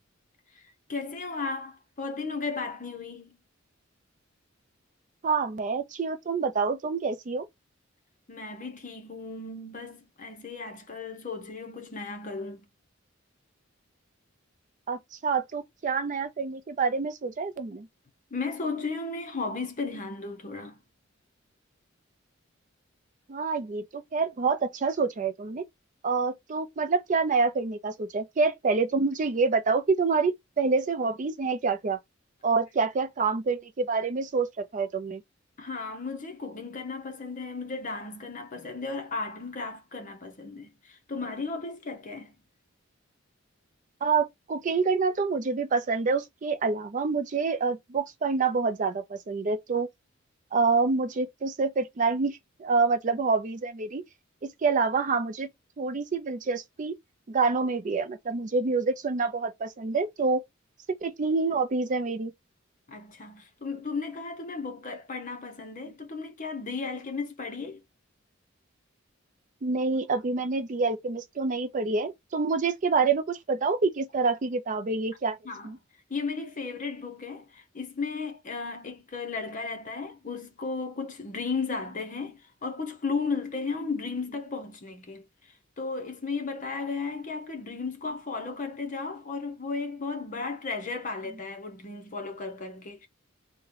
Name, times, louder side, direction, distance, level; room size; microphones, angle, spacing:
voice 1, 0.5-3.4 8.3-12.7 18.3-20.8 35.6-42.4 62.9-67.8 75.4-75.7 76.1-93.1, left 4 dB, 40° left, 0.7 m, -35 dB
voice 2, 5.2-7.5 14.9-17.9 23.3-25.6 26.0-32.0 32.4-35.2 44.0-49.9 50.5-54.0 54.4-55.5 55.8-57.0 57.3-60.4 61.0-62.3 69.6-75.4 75.6-75.8, right 4 dB, 40° right, 0.4 m, -27 dB
3.5 x 2.2 x 3.2 m
head